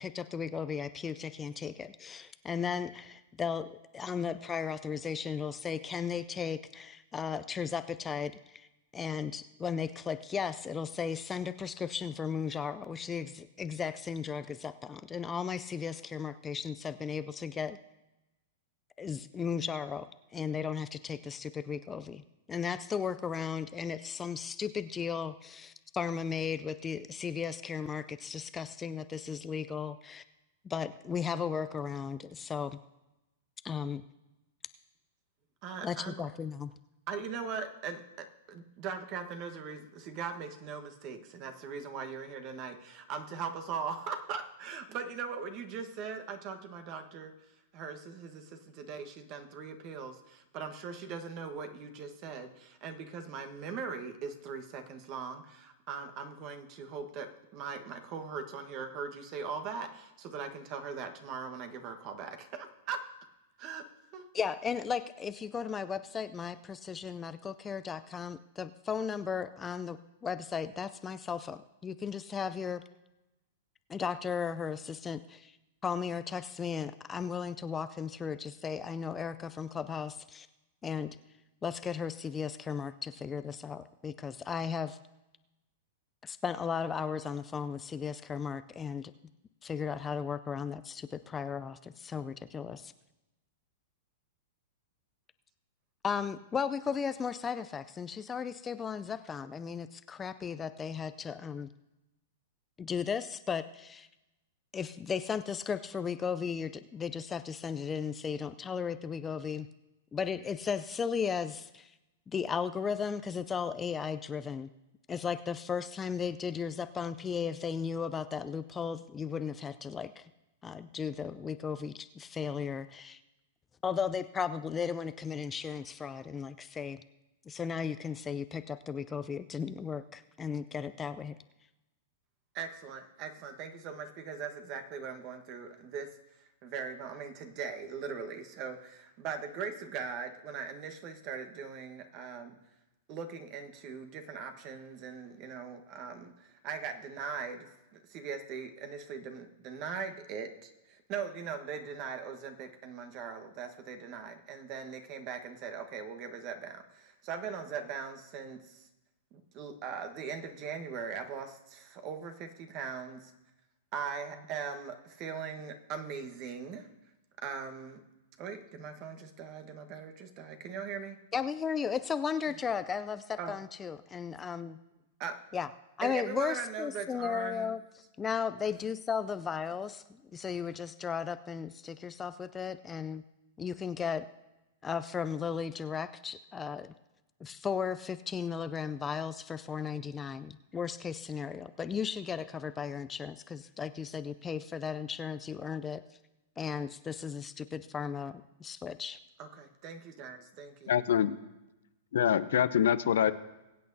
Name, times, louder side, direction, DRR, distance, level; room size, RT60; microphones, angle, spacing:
voice 1, 0.0-8.7 8.9-17.8 19.0-20.1 20.3-22.2 22.5-30.2 30.6-32.8 33.6-34.0 35.8-36.7 64.3-72.8 73.9-75.5 75.8-80.5 80.8-81.2 81.6-85.0 86.2-89.1 89.6-92.9 96.0-101.7 102.8-104.1 104.7-109.7 110.1-111.9 112.3-114.7 115.1-120.3 120.6-123.2 123.8-127.0 127.5-131.4 171.3-174.8 175.5-175.7 176.0-177.8 178.2-183.2 183.6-184.2 184.8-186.9 187.4-196.0 196.6-199.2, left 6 dB, 20° left, 11 dB, 0.4 m, -35 dB
voice 2, 35.6-36.2 37.1-47.3 47.7-63.0 63.6-63.9 64.1-64.3 132.5-136.1 136.6-142.6 143.1-158.9 159.3-163.3 163.9-166.9 167.4-168.0 168.4-171.2 173.4-173.6 175.2-175.4 176.0-177.8 199.4-200.9, right 6 dB, 45° right, 6 dB, 1.3 m, -40 dB
voice 3, 200.9-201.3 202.1-203.3, left 9 dB, 75° left, 14 dB, 0.5 m, -25 dB
22.0 x 8.4 x 2.7 m, 0.99 s
hypercardioid pair, 115°, 0 cm